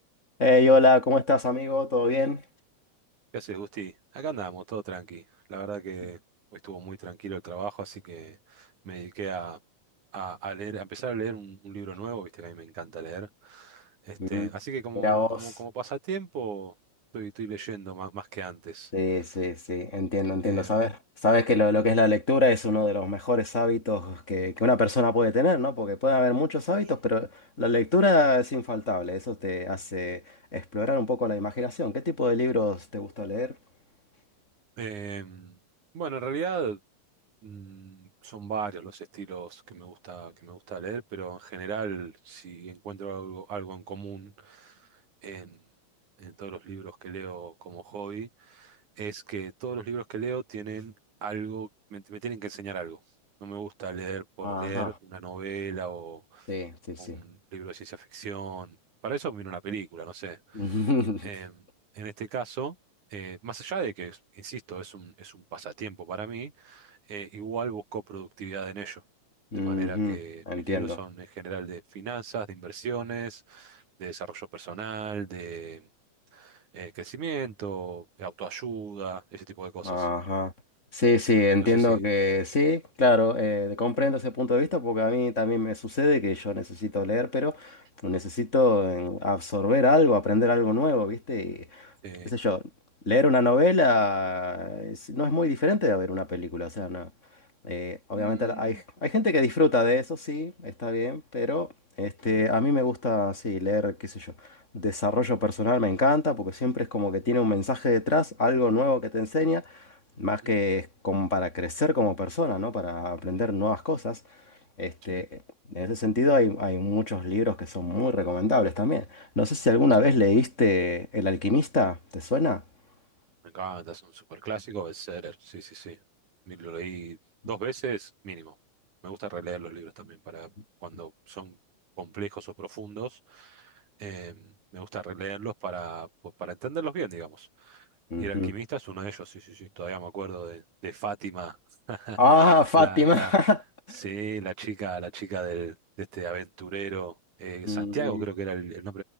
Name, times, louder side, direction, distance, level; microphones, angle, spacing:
voice 1, 0.4-2.4 14.2-14.5 15.0-15.5 18.9-27.3 27.6-30.2 30.5-33.6 54.4-54.9 56.5-57.2 60.5-61.3 69.5-70.2 70.5-71.0 79.8-80.5 80.9-91.9 92.2-92.6 93.1-97.1 97.7-101.7 102.0-104.3 104.7-109.8 110.2-114.2 114.8-115.4 115.7-122.6 138.1-138.5 142.2-143.6 147.7-148.2, left 2 dB, 20° left, 4.7 m, -24 dB
voice 2, 3.3-6.2 6.5-9.6 10.1-16.7 17.1-19.4 20.4-20.8 26.8-26.9 34.8-35.6 36.0-36.8 37.4-45.6 46.2-50.9 51.2-56.5 57.0-58.8 59.0-60.9 61.2-61.6 61.9-62.8 63.1-69.0 69.6-75.9 76.3-80.1 81.6-82.0 92.0-92.3 98.2-98.8 110.4-110.5 115.0-115.2 119.9-120.0 123.4-126.0 126.5-127.2 127.5-128.6 129.0-130.5 130.8-131.6 132.0-136.1 136.4-137.9 138.2-141.6 141.9-143.3 143.9-149.0, right 6 dB, 75° right, 5.2 m, -37 dB
omnidirectional pair, 3.5 m